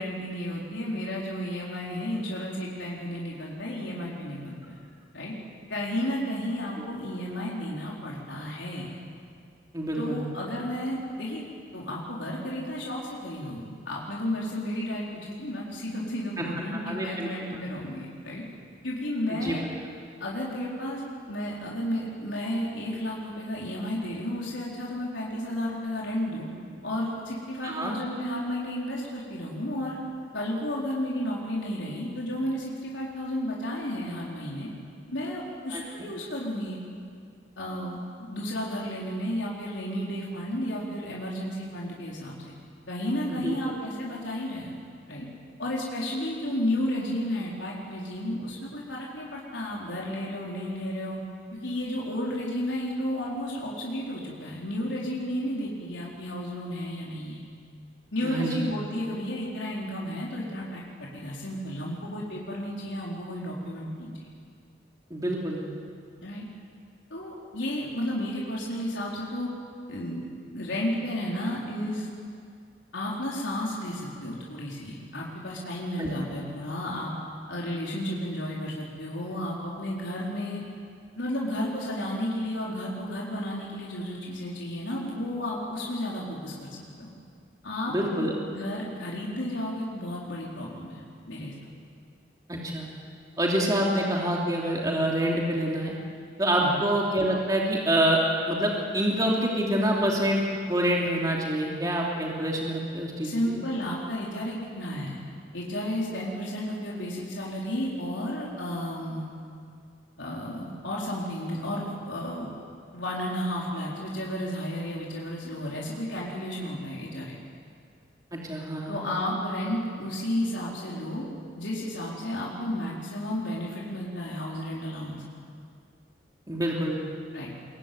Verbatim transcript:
नहीं होती है, मेरा जो ई एम आई है इंश्योरेंस एक टाइम पे नहीं निकलता है, ई एम आई पे निकलता है, राइट। कहीं ना कहीं आपको ई एम आई देना पड़ता है। तो अगर मैं देखिए, तो आपको घर खरीदना शौक से खरीदोगे, आपने तो मेरे से मेरी राय पूछी थी, मैं सीधा सीधा बोल रही हूँ कि मैं रेंट पे रहूँगी, राइट। क्योंकि मैं जी अगर तेरे पास मैं अगर मैं मैं एक लाख रुपए का ई एम आई दे रही हूँ, उससे अच्छा तो मैं पैंतीस हज़ार रुपये का रेंट दूँ और सिक्सटी फाइव हाँ थाउजेंड में हर महीने इन्वेस्ट करती रहूँ, और कल को अगर मेरी नौकरी नहीं रही तो जो मैंने सिक्सटी फाइव थाउजेंड बचाए हैं हर महीने, मैं उसको यूज़ करूँगी अ, दूसरा घर लेने में, या फिर रेनी डे फंड, या फिर इमरजेंसी फंड के हिसाब से। कहीं ना कहीं आप पैसे बचा ही रहे हैं, राइट। और स्पेशली जो न्यू रेजीम है, टैक्स रेजीम, उसमें कोई फर्क नहीं पड़ता आप घर ले रहे हो नहीं ले रहे हो, क्योंकि ये जो ओल्ड रेजीम है ये तो ऑलमोस्ट ऑब्सोलीट हो चुका है। न्यू रेजीम ये नहीं देखती कि आपकी हाउस लोन है या नहीं है। न्यू हाँ जी रेजीम बोलती है कि भैया इतना इनकम है तो इतना टैक्स कटेगा, सिंपल। हमको कोई पेपर नहीं चाहिए, हमको कोई डॉक्यूमेंट नहीं चाहिए, बिल्कुल राइट। तो ये मतलब मेरे पर्सनल हिसाब से तो रेंट पे रहना इज, आप ना सांस ले सकते हो थोड़ी सी, आपके पास टाइम हाँ मिल जी जाता है थोड़ा, आप रिलेशनशिप एंजॉय कर सकते हो, आप अपने घर में मतलब घर को सजाने के लिए और घर को घर बनाने के लिए जो जो चीज़ें चाहिए ना, वो आप उसमें ज़्यादा फोकस कर सकते हो। बिल्कुल। आप घर खरीदते जाओगे तो बहुत बड़ी प्रॉब्लम है मेरे हिसाब अच्छा, और जैसे आपने कहा कि अगर अ, रेंट पे लेना है, तो आपको क्या लगता है कि अ, मतलब इनकम के कितना परसेंट वो रेंट होना चाहिए? क्या आप कैलकुलेशन रखते हो उस से। चीज़ के लिए? सिंपल, आपका एच आर ए कितना है? H R A is ten percent of your basic salary, और अम, अ, और समथिंग, और one and half lakhs, which ever is higher या विच एवर इज लोअर, ऐसे कोई कैलकुलेशन होता है एच आर ए। अच्छा, तो हाँ। आप रेंट उसी हिसाब से लो जिस हिसाब से आपको मैक्सिमम बेनिफिट मिलता है हाउस रेंट अलाउंस, बिल्कुल। राइट।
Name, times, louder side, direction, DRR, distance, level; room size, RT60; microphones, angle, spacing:
voice 1, 0.0-4.8 5.1-5.3 5.7-9.0 10.0-11.4 11.7-18.4 18.8-19.6 20.2-21.0 21.3-26.5 26.8-30.0 30.3-34.7 35.1-36.8 37.6-42.3 42.9-44.8 45.1-45.3 45.6-51.2 51.5-57.4 58.1-64.1 66.2-66.5 67.1-69.5 69.9-70.3 70.5-72.1 72.9-77.1 77.5-80.6 81.2-87.1 87.6-91.5 96.6-96.8 103.2-105.2 105.5-109.3 110.2-112.5 112.9-117.3 118.9-121.2 121.5-125.2 127.3-127.5, left 1 dB, 80° left, -4 dB, 4.4 m, -32 dB
voice 2, 9.7-10.2 16.4-16.5 16.7-17.6 19.3-19.5 27.6-28.0 35.7-36.1 43.3-43.5 58.2-58.7 65.1-65.6 76.0-76.1 87.9-88.3 92.5-92.9 93.4-95.9 96.4-98.2 98.5-100.4 100.7-103.6 118.3-119.0 126.5-127.0, right 1 dB, 20° right, -2 dB, 3.0 m, -27 dB
23.0 x 23.0 x 9.4 m, 2.2 s
head